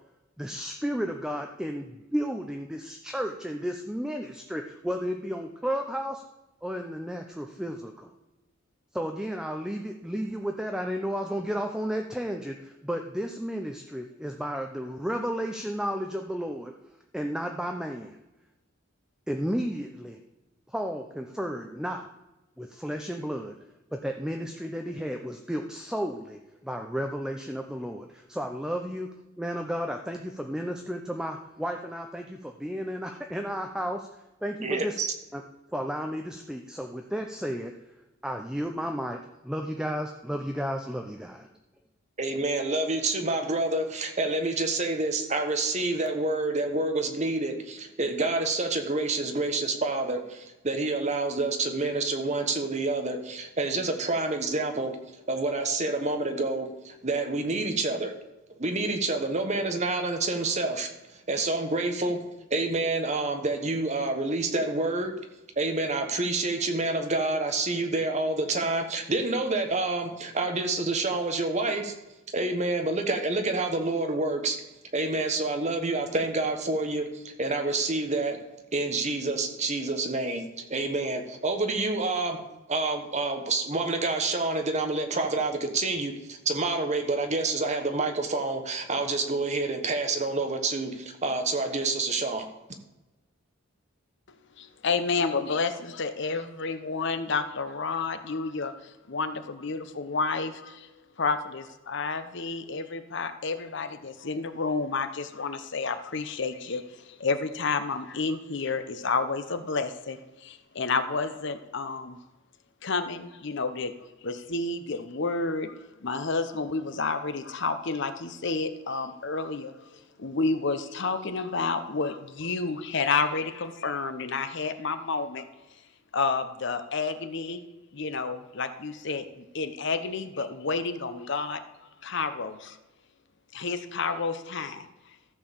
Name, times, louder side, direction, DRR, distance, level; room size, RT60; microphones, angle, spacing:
voice 1, 0.4-6.2 6.6-8.1 8.9-16.7 17.1-18.2 19.3-20.2 20.7-22.1 22.6-23.6 23.9-29.1 29.4-34.1 34.4-35.0 35.3-35.4 35.7-37.7 38.2-41.5, equal, 5° right, 3 dB, 0.6 m, -33 dB
voice 2, 34.6-35.1 42.2-55.0 55.3-58.1 58.6-62.2 62.5-65.2 65.6-72.0 72.3-74.6 74.9-78.4 78.7-92.4, right 2 dB, 35° right, 5 dB, 1.2 m, -28 dB
voice 3, 94.6-100.9 101.2-112.2 112.8-113.9 114.2-125.4 126.1-127.6 127.9-131.6 132.0-132.8 133.5-134.9, left 4 dB, 60° left, 10 dB, 0.8 m, -30 dB
13.5 x 4.6 x 7.1 m, 1.0 s
head